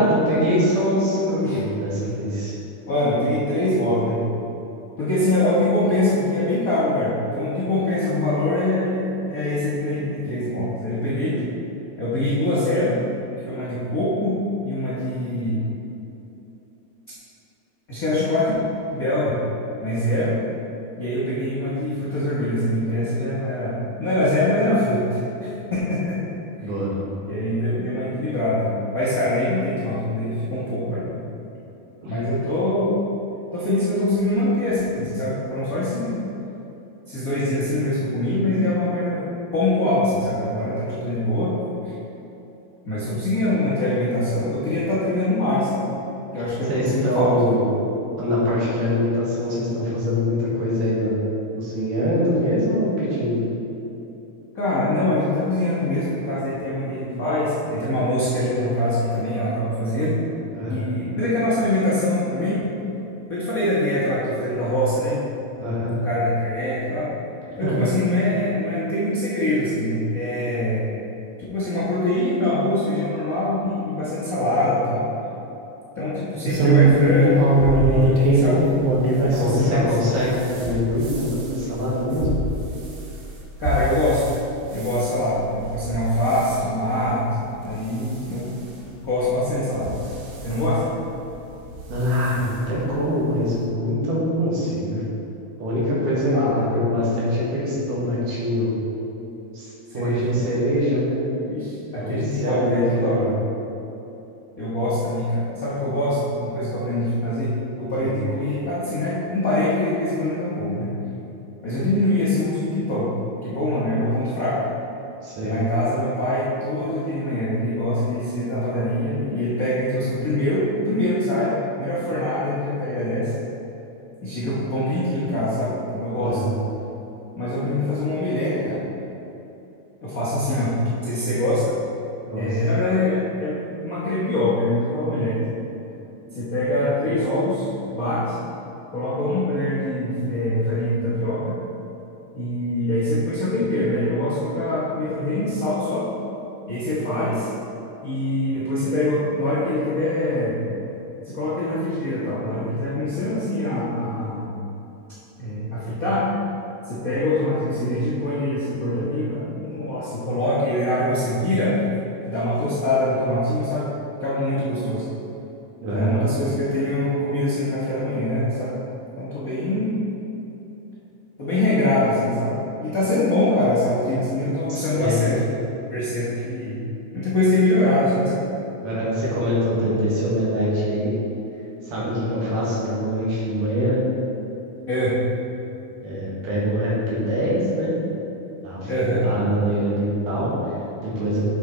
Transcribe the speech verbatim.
Eu peguei só os troquinhos da sequência. Mano, eu peguei três votos, velho. Porque assim, é o que compensa, porque é bem caro o lugar. Então o que compensa no valor é, é esse aqui de, de três votos. Aí eu peguei, eu peguei duas ervas, que é uma de coco e uma de. Acho que era chocolate belga, mas erva. E aí eu peguei uma de frutas vermelhas também, que essa já não era. Não era zero, mas era fruta. Boa. E aí deu, deu uma equilibrada. Mas, cara, aí não tem como, daí ficou um pouco pra mim. Mas eu tô, tô feliz que eu tô conseguindo manter a sequência, sabe? Foram só esse, esses dois dias assim mesmo que eu comi, mas é uma coisa pontual, assim, sabe? Agora tá tudo de boa. Mas eu tô conseguindo manter a alimentação. Eu queria estar treinando mais, sabe? Eu acho que eu Vocês sinto falta. estão, na parte de alimentação, vocês estão fazendo muita coisa aí no, cozinhando mesmo ou pedindo? Cara, não, a gente tá cozinhando mesmo. No caso, aí tem a mãe dele que faz. Aí tem uma moça que ajuda no caso aqui também, ela acaba fazendo. Aham, E mas é que a nossa alimentação também. Eu te falei da dieta lá que eu tô fazendo da roça, né? Do aham, cara da internet e tal. Então, tipo uhum, assim, não é, não é, não tem muito segredo, assim, né? É, tipo assim, uma proteína, arroz, feijão normal e, e bastante salada e tal. Então, tipo, Você sempre vai não, não frango, toma uma proteína, sabe? uma dieta Você você saudável, consegue comer muita salada mesmo? Cara, eu gosto. Eu gosto de salada. Eu gosto de alface, tomate. Aí eu gosto bastante de salada. Você não gosta? Ah, até como, mas muita eu não consigo. A única coisa que eu Ah, como bastante é aqueles tomatinhos folhinha cereja. cereja, né? Ixi, Tô aqueles de pote viciado verde toda naquele hora. lá. Eu gosto também, cara. Sabe o que eu gosto? Uma coisa que eu aprendi a fazer? Eu parei de comer, assim, né? Não parei porque de vez em quando eu ainda como, né? Mas eu diminui, assim, o uso de pão. Porque pão é meu ponto fraco. E lá Sei. em casa, meu pai, todo dia de manhã, ele gosta de ser na padaria e ele pega então, assim, o primeiro, o primeiro que sai, a primeira fornada, ele já pega dessa e chega com o pão quentinho em casa, sabe? Então eu gosto. Aham. Mas eu aprendi a fazer um omelete, cara. Eu faço assim, ó. Não sei se você gosta. É, na Gosto. verdade, é, é uma crepioca, né? Uma omelete. Você pega três ovos, bate, coloca uma colher de, de, é, farinha de tapioca e aí você põe seu tempero, né? Eu gosto de colocar pimenta bem sal só. E aí você faz e depois você pega, na hora que ele tiver, você coloca ele na frigideira, tá? Na hora que ele estiver começando assim a, a, é, a fritar, você pega o tomate de cereja e põe ele assim por ali, cara. Nossa, coloca ele na água, você vira, dá uma tostada no tomatinho, sabe? Fica muito gostoso. Então é uma Aham. das coisas que eu tenho comido assim no café da manhã, sabe? Então tô bem, tô bem regrado, assim, sabe? E tá sendo bom, cara, essa rotina, assim, eu tô gostando Sim. bastante. Percebo que muita coisa tem melhorado, assim, sabe? Agora que você comentou de- desse omelete aí, sabe o que que eu faço normalmente de manhã? É, É, pego um Rap dez, né? Dá uma é, fritada nele ali e tal. Depois eu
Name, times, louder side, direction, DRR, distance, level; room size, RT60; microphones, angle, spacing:
voice 1, 0.0-2.5 26.6-26.9 32.0-32.1 46.4-47.7 48.2-51.2 51.5-53.4 60.5-60.8 65.6-66.0 67.6-67.8 79.4-82.4 91.9-95.0 95.6-96.4 96.7-98.8 99.5-101.2 102.0-103.3 108.0-108.2 115.2-115.5 126.2-126.6 132.3-132.6 165.8-166.2 174.7-175.2 178.8-181.1 181.8-184.0 186.0-187.9 188.6-191.4, equal, 90° right, -6 dB, 3.3 m, -24 dB
voice 2, 2.9-4.3 5.0-11.4 12.0-13.0 13.4-15.6 17.9-18.6 18.9-19.4 19.8-20.4 21.0-26.2 27.2-31.2 32.0-33.0 33.5-36.2 37.1-39.2 39.5-41.6 41.8-42.0 42.8-45.9 46.3-47.6 54.5-60.2 60.7-62.7 63.3-65.2 65.9-67.1 67.6-70.9 71.5-75.1 75.9-78.6 79.1-80.1 83.6-84.3 84.7-88.5 89.0-89.9 90.4-91.0 96.3-97.2 99.9-100.3 101.5-103.3 104.6-110.9 111.6-113.1 113.4-114.6 115.4-123.3 124.2-126.4 127.4-128.8 130.0-131.8 132.3-135.4 136.3-138.4 138.9-141.6 142.3-146.1 146.7-147.5 148.0-150.7 151.2-154.5 155.4-156.3 156.9-161.8 162.2-163.9 164.2-165.1 165.9-168.8 169.2-170.0 171.4-175.5 175.9-176.8 177.1-178.4 179.8-179.9 184.9-185.2 188.9-189.3, left 1 dB, 90° left, -9 dB, 0.7 m, -23 dB
sound 1, 76.5-79.8 80.2-84.4 84.7-85.1 85.7-86.0 86.3-86.6 87.2-87.3 87.6-87.7 88.9-89.0 89.7-90.6 91.7-91.9 92.2-92.3 92.7-92.8, right 2 dB, 65° right, 1.9 m, -21 dB
7.3 x 6.0 x 4.3 m, 3.0 s
omnidirectional pair, 3.5 m